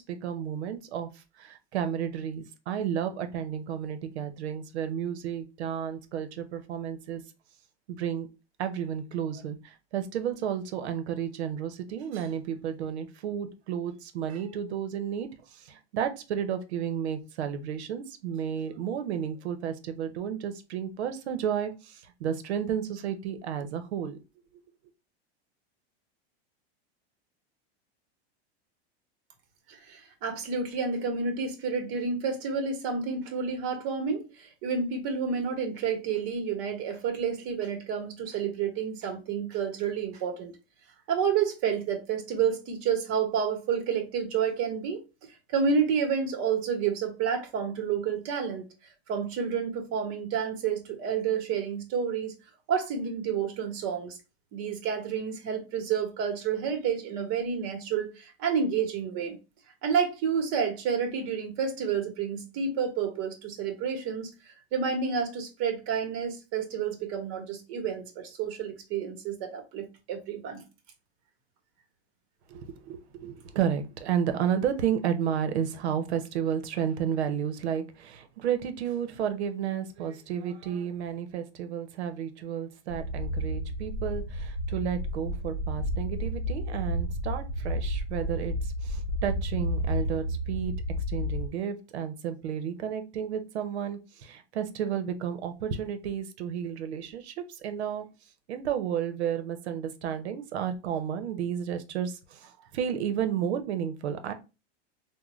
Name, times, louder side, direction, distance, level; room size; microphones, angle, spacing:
voice 1, 0.0-7.2 7.9-8.3 8.6-24.2 72.5-90.7 91.1-98.1 98.5-104.3, right 8 dB, 90° right, 0.7 m, -32 dB
voice 2, 29.7-40.5 41.1-45.0 45.5-48.6 49.1-52.3 52.7-54.2 54.5-59.4 59.8-70.6, right 6 dB, 45° right, 1.0 m, -30 dB
sound 1, 82.9-91.5, equal, 55° left, 0.8 m, -31 dB
3.7 x 2.1 x 3.0 m
supercardioid pair, 140°, 32 cm